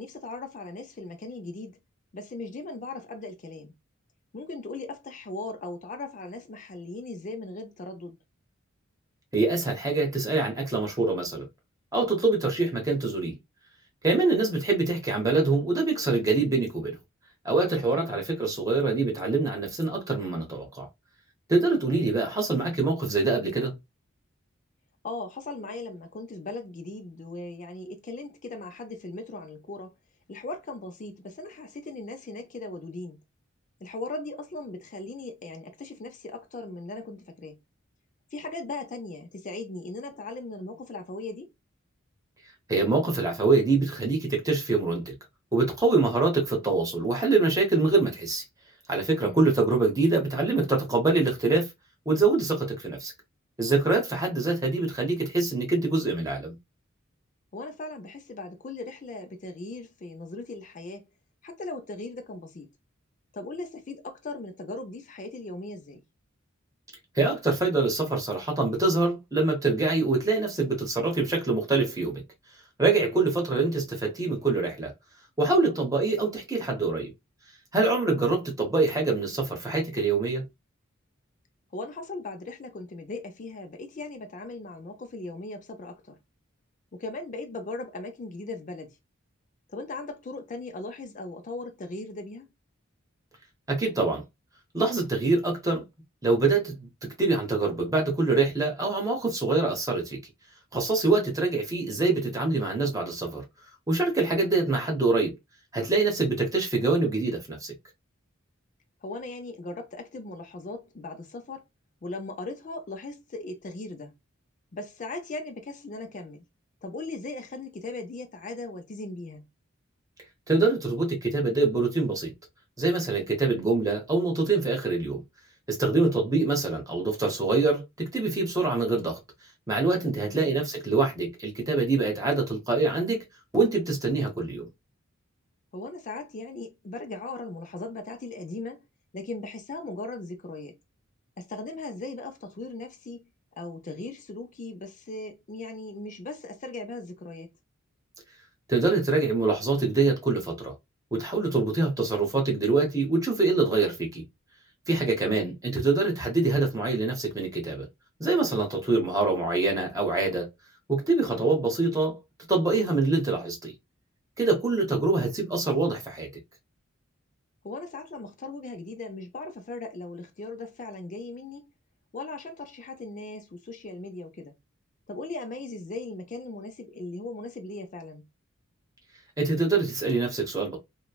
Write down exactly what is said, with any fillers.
نفسي أتعرف على ناس في المكان الجديد، بس مش دايما بعرف أبدأ الكلام. ممكن تقولي أفتح حوار أو أتعرف على ناس محليين إزاي من غير تردد؟ هي أسهل حاجة تسألي عن أكلة مشهورة مثلا، أو تطلبي ترشيح مكان تزوريه. كمان الناس بتحب تحكي عن بلدهم وده بيكسر الجليد بينك وبينهم. أوقات الحوارات على فكرة الصغيرة دي بتعلمنا عن نفسنا أكتر مما نتوقع. تقدري تقولي لي بقى حصل معاكي موقف زي ده قبل كده؟ آه، حصل معايا لما كنت في بلد جديد، ويعني اتكلمت كده مع حد في المترو عن الكورة. الحوار كان بسيط، بس أنا حسيت إن الناس هناك كده ودودين. الحوارات دي أصلا بتخليني يعني أكتشف نفسي أكتر من اللي أنا كنت فاكراه. في حاجات بقى تانية تساعدني إن أنا أتعلم من المواقف العفوية دي؟ هي المواقف العفوية دي بتخليكي تكتشفي مرونتك وبتقوي مهاراتك في التواصل وحل المشاكل من غير ما تحسي. على فكرة كل تجربة جديدة بتعلمك تتقبلي الاختلاف وتزودي ثقتك في نفسك. الذكريات في حد ذاتها دي بتخليكي تحس إنك أنت جزء من العالم. وأنا فعلا بحس بعد كل رحلة بتغيير في نظرتي للحياة، حتى لو التغيير ده كان بسيط. طب قولي أستفيد أكتر من التجارب دي في حياتي اليومية إزاي؟ هي أكتر فايدة للسفر صراحةً بتظهر لمّا بترجعي وتلاقي نفسِك بتتصرّفي بشكل مختلف في يومِك. راجعي كل فترة اللي أنتِ استفدتيه من كل رحلة، وحاولي تطبّقيه أو تحكيه لحد قريب. هل عمرِك جرّبتِ تطبّقي حاجة من السفر في حياتِك اليومية؟ هو أنا حصل بعد رحلة كنت متضايقة فيها، بقيت يعني بتعامل مع المواقف اليومية بصبر أكتر، وكمان بقيت بجرب أماكن جديدة في بلدي. طب أنت عندك طرق تانية ألاحظ أو أطور التغيير ده بيها؟ أكيد طبعًا. لاحظي التغيير أكتر لو بدأتِ تكتبي عن تجاربِك بعد كل رحلة أو عن مواقف صغيرة أثّرت فيكِ. خصّصي وقت تراجعي فيه إزاي بتتعاملي مع الناس بعد السفر، وشاركي الحاجات ديّة مع حد قريب. هتلاقي نفسِك بتكتشفي جوانب جديدة في نفسِك. هو أنا يعني جربت أكتب ملاحظات بعد السفر، ولما قريتها لاحظت التغيير ده، بس ساعات يعني بكسل إن أنا أكمل. طب قولي إزاي أخلي الكتابة ديت عادة والتزم بيها؟ تقدري تربطي الكتابة ديّة بروتين بسيط، زي مثلًا كتابة جملة أو نقطتين في آخر اليوم. استخدمي تطبيق مثلًا أو دفتر صغير تكتبي فيه بسرعة من غير ضغط. مع الوقت أنتِ هتلاقي نفسِك لوحدِك الكتابة دي بقت عادة تلقائية عندِك وأنتِ بتستنيها كل يوم. هو أنا ساعات يعني برجع أقرأ الملاحظات بتاعتي القديمة، لكن بحسها مجرد ذكريات. أستخدمها إزاي بقى في تطوير نفسي أو تغيير سلوكي، بس يعني مش بس أسترجع بيها الذكريات؟ تقدري تراجعي ملاحظاتِك ديّة كل فترة، وتحاولي تربطيها بتصرفاتِك دلوقتي وتشوفي إيه اللي اتغيّر فيكِ. في حاجة كمان، أنتِ تقدري تحددي هدف معين لنفسِك من الكتابة، زي مثلًا تطوير مهارة معينة أو عادة، واكتبي خطوات بسيطة تطبقيها من اللي أنتِ لاحظتيه. كده كل تجربة هتسيب أثر واضح في حياتِك. هو أنا ساعات لما أختار وجهة جديدة مش بعرف أفرق لو الاختيار ده فعلا جاي مني، ولا عشان ترشيحات الناس والسوشيال ميديا وكده. طب قولي أميز إزاي المكان المناسب اللي هو مناسب ليا فعلا؟ أنتِ تقدري تسألي نفسِك سؤال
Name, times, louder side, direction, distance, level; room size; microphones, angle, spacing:
voice 1, 0.0-1.8 2.1-3.7 4.3-8.2 17.9-18.3 25.0-30.0 30.3-33.2 33.8-37.6 38.3-41.5 49.2-49.6 54.1-54.3 57.5-61.0 61.4-62.7 63.3-66.0 73.1-73.4 78.1-78.3 81.7-86.2 86.9-89.0 89.7-92.5 101.2-101.4 109.0-111.7 112.0-114.1 114.7-116.4 116.8-119.4 130.2-130.5 135.7-138.9 139.1-140.8 141.4-143.2 143.6-147.5 155.2-155.6 161.3-161.6 167.6-171.7 172.1-174.5 175.1-178.3, left 2 dB, 40° left, 0.5 m, -38 dB
voice 2, 9.3-11.5 11.9-13.4 14.0-17.0 17.4-20.9 21.5-23.8 42.7-45.1 45.5-48.4 48.9-51.7 52.1-53.1 53.6-56.5 67.1-72.2 72.8-74.9 75.4-77.1 77.7-80.4 93.7-94.2 94.7-95.8 96.2-100.2 100.7-103.4 103.9-105.4 105.7-107.7 120.5-122.3 122.8-125.2 125.7-129.2 129.7-133.2 133.5-134.7 148.7-150.7 151.1-154.2 154.9-157.9 158.2-160.5 160.9-162.2 162.5-163.7 164.4-166.3 179.4-180.8, right 3 dB, 15° right, 0.8 m, -25 dB
3.0 x 2.1 x 2.2 m
head